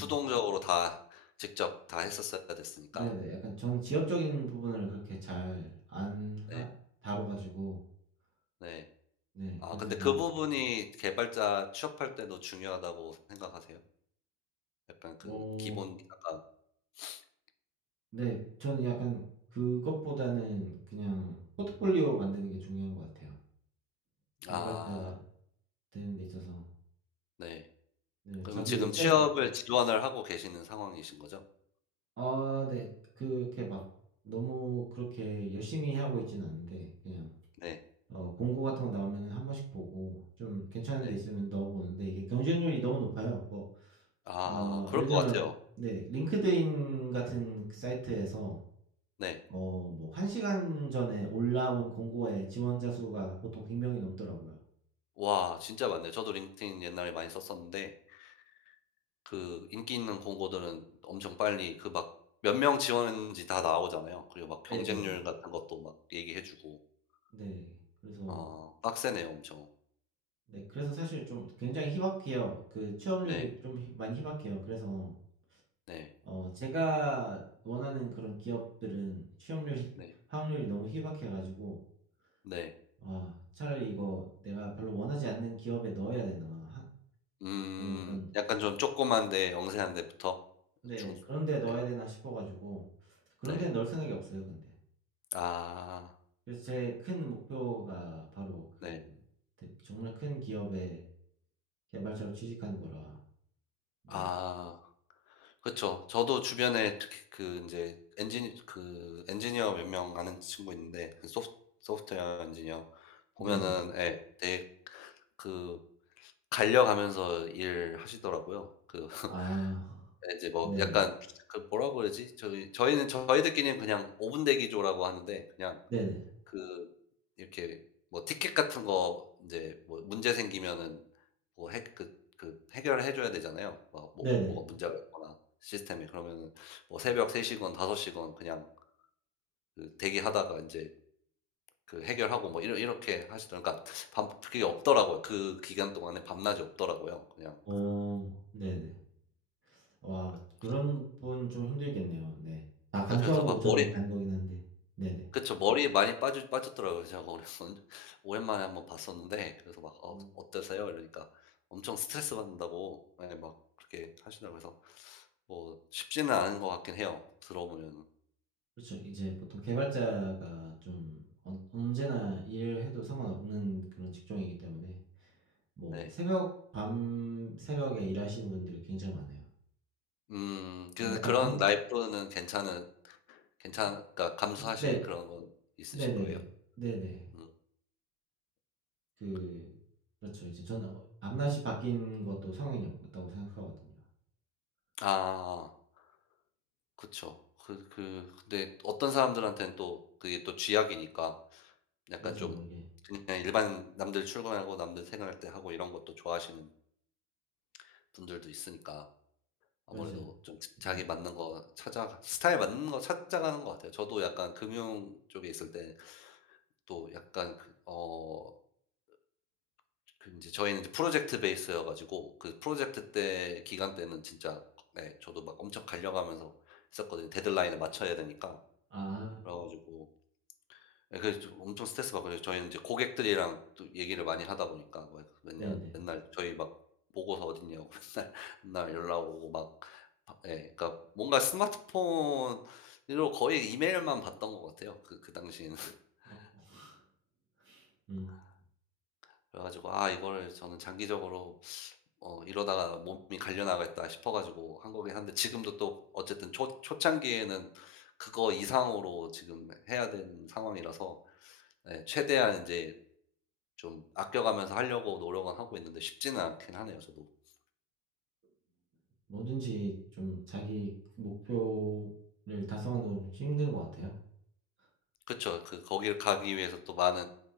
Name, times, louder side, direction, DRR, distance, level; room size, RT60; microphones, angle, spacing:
voice 1, 0.0-3.1 6.5-6.7 8.6-8.9 9.6-13.8 15.0-16.4 17.0-17.2 24.4-25.1 27.4-27.6 28.4-31.4 37.6-37.8 41.0-41.1 44.3-45.5 49.2-49.4 55.2-57.9 58.2-58.3 59.3-62.1 62.4-66.8 68.3-69.7 73.3-73.5 75.9-76.1 80.0-80.1 82.4-82.7 87.4-90.4 91.0-91.2 91.7-91.8 93.4-93.6 95.3-96.1 98.8-99.0 104.1-104.8 105.4-111.5 111.8-115.1 115.4-115.8 116.2-118.7 118.9-119.7 120.2-121.1 121.5-125.8 126.5-126.9 127.4-127.8 128.1-131.0 131.6-132.1 132.4-135.3 135.6-138.7 139.8-140.9 141.9-147.6 153.2-153.9 155.3-161.2 161.7-163.5 163.9-165.2 165.5-168.0 175.9-176.1 180.3-185.4 185.8-186.4 187.3-187.5 195.0-195.7 197.0-201.6 202.1-202.6 203.0-206.0 206.2-206.7 208.1-209.1 209.9-216.4 216.9-218.5 220.2-224.6 224.9-228.6 229.4-230.1 230.7-230.8 231.1-236.7 237.1-240.1 240.4-245.9 246.2-246.5 249.5-251.9 252.2-261.2 261.4-262.9 263.8-267.3 275.3-277.3, left 9 dB, 70° left, 9 dB, 0.5 m, -35 dB
voice 2, 2.9-6.7 7.0-7.8 9.3-10.1 15.2-15.8 18.1-19.2 19.5-23.3 24.5-25.2 25.9-26.6 28.3-29.1 32.2-32.9 33.2-33.8 34.2-37.3 38.1-44.0 44.4-45.4 45.8-48.6 49.5-54.6 64.7-65.1 67.3-67.7 68.0-68.5 70.5-75.1 76.3-79.9 80.3-81.8 83.0-86.8 87.8-88.3 90.8-92.8 93.4-94.6 96.5-99.1 99.6-101.0 101.9-103.2 104.0-104.2 113.4-113.7 119.3-120.0 120.6-121.0 125.9-126.2 134.2-134.5 147.7-148.9 149.7-152.7 152.9-154.6 155.0-155.2 160.1-160.3 168.8-174.9 175.8-179.4 181.0-181.6 184.6-185.0 185.9-186.4 186.8-187.3 189.2-189.7 190.2-193.9 202.2-202.8 209.9-210.2 210.8-211.0 228.9-229.4 235.6-235.9 246.3-247.0 247.6-248.3 269.3-272.1 272.5-274.1, right 3 dB, 25° right, -3 dB, 1.0 m, -36 dB
3.4 x 2.5 x 2.8 m, 0.66 s
hypercardioid pair, 70°, 48 cm